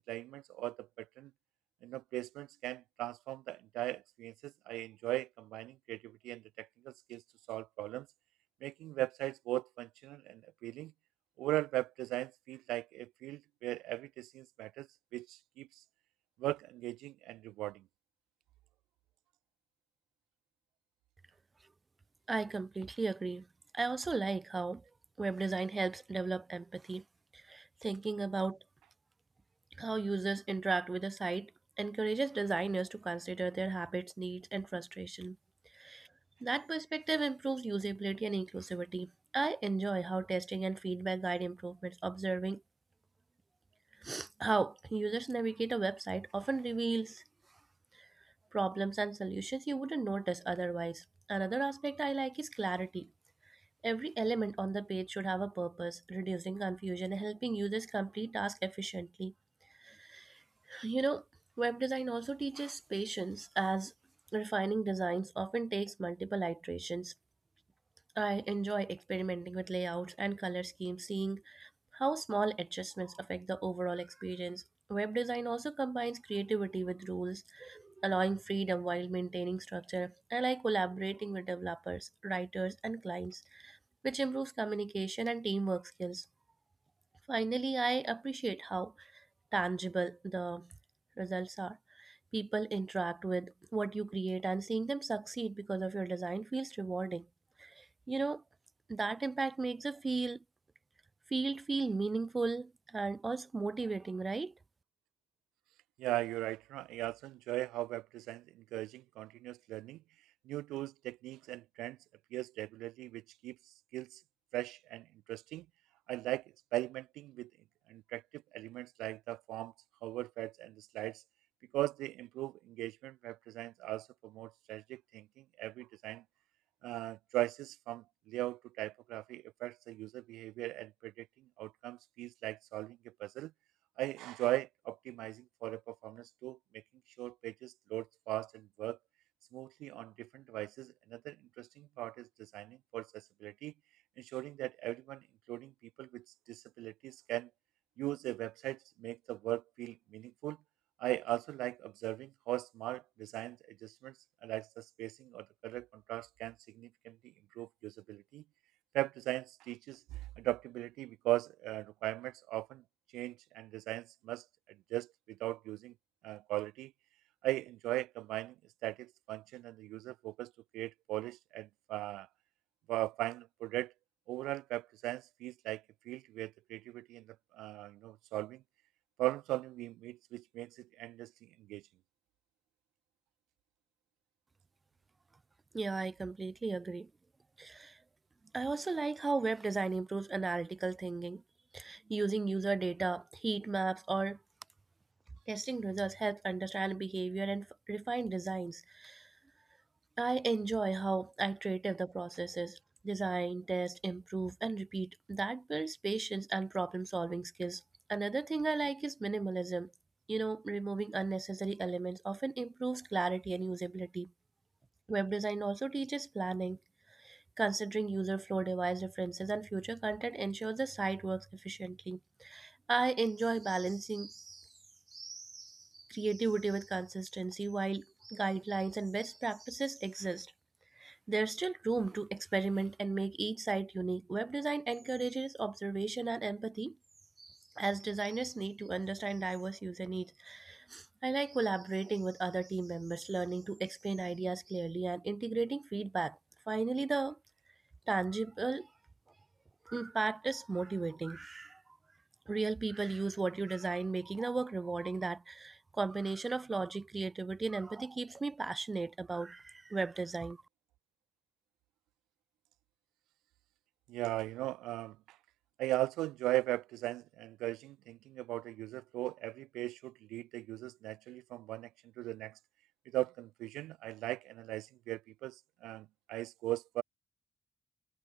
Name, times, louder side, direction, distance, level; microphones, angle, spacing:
voice 1, 0.1-1.3 1.8-7.2 7.5-8.1 8.6-10.9 11.4-14.9 15.1-15.7 16.4-17.8 106.0-110.0 110.5-112.0 112.3-113.5 113.9-114.2 114.5-115.6 116.1-117.5 117.9-118.2 118.5-119.7 120.0-121.2 121.7-125.3 125.6-126.2 126.8-131.3 131.6-133.5 134.0-136.8 137.2-139.0 139.5-143.7 144.2-145.7 146.0-147.5 148.0-150.6 151.0-154.1 154.4-158.4 158.9-162.8 163.1-164.4 164.9-165.9 166.2-166.9 167.4-168.5 168.8-172.3 172.9-173.9 174.3-178.6 179.2-181.3 181.7-181.8 264.1-265.4 265.8-271.9 272.2-272.5 273.1-277.0, right 16 dB, 85° right, 1.1 m, -39 dB
voice 2, 22.3-23.5 23.7-24.8 25.2-27.0 27.3-28.6 29.8-31.5 31.8-35.4 35.7-36.1 36.4-42.6 44.0-47.2 47.9-48.1 48.5-53.1 53.5-53.6 53.8-59.3 59.8-60.4 60.7-61.2 61.6-63.9 64.3-67.1 68.2-74.6 74.9-83.8 84.0-86.2 87.3-89.2 89.5-90.7 91.2-97.3 97.6-98.4 98.9-100.4 101.3-104.5 185.7-187.1 187.6-188.0 188.5-191.4 191.7-194.4 195.5-199.3 200.2-202.8 203.0-207.8 208.1-209.9 210.3-214.3 215.1-216.8 217.1-224.7 225.1-230.5 231.0-237.0 237.4-246.4 246.7-247.4 248.1-248.9 249.9-251.8 252.5-260.6, right 3 dB, 40° right, 1.0 m, -35 dB
hypercardioid pair, 40°, 0 cm